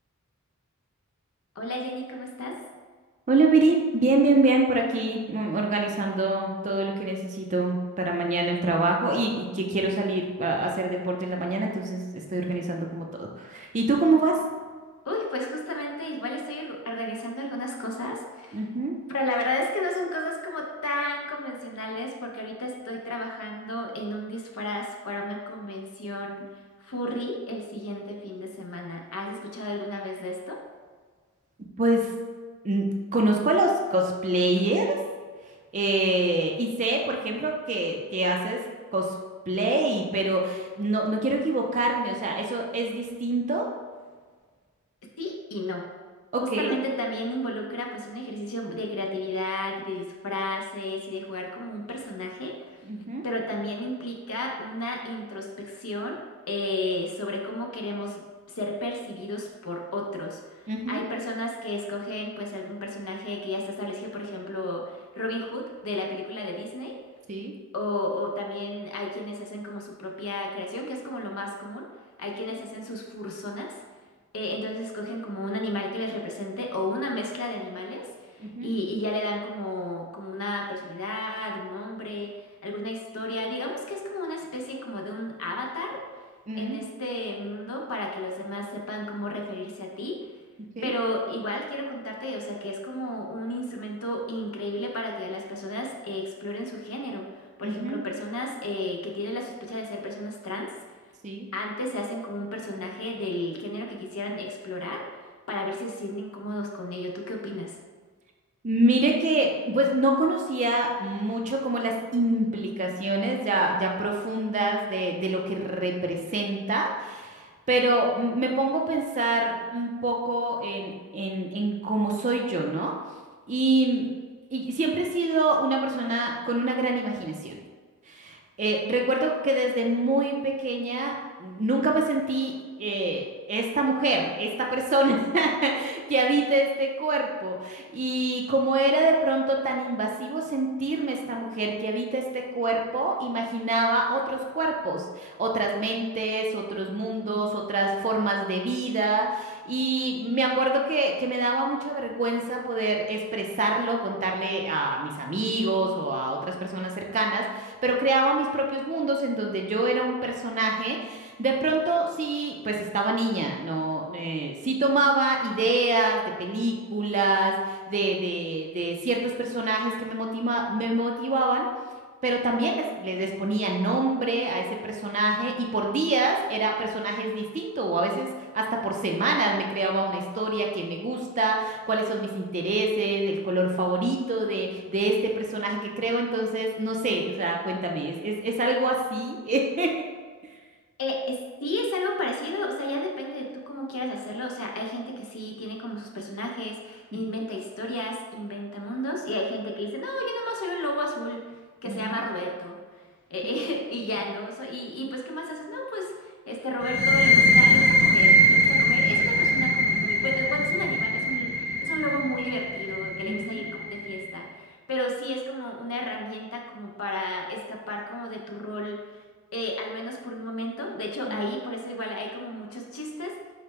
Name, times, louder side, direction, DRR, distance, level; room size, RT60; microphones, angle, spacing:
voice 1, 1.5-2.6 15.0-18.6 19.1-26.4 26.8-30.6 45.2-45.8 46.4-52.8 53.2-56.2 56.5-58.2 58.6-67.0 67.7-71.9 72.2-73.8 74.3-86.0 86.5-90.3 90.8-100.7 101.5-107.8 191.0-203.0 203.3-219.2 219.5-223.5, left 1 dB, 80° left, 1 dB, 0.7 m, -32 dB
voice 2, 3.3-12.0 12.3-14.4 18.5-19.0 31.8-32.1 32.6-32.9 33.1-35.0 35.7-38.6 38.9-39.2 39.5-43.7 46.3-46.7 52.8-53.2 60.7-61.0 67.3-67.5 78.4-78.7 86.5-86.8 90.8-90.9 97.6-98.0 101.2-101.5 108.6-123.0 123.5-124.1 124.5-127.6 128.1-132.5 132.8-171.7 172.2-189.9 201.9-202.1 213.2-213.6 221.3-221.5, right 2 dB, 35° right, 2 dB, 0.5 m, -26 dB
sound 1, 206.8-214.3, left 1 dB, 10° left, 0.9 m, -21 dB
5.0 x 2.1 x 4.3 m, 1.5 s
head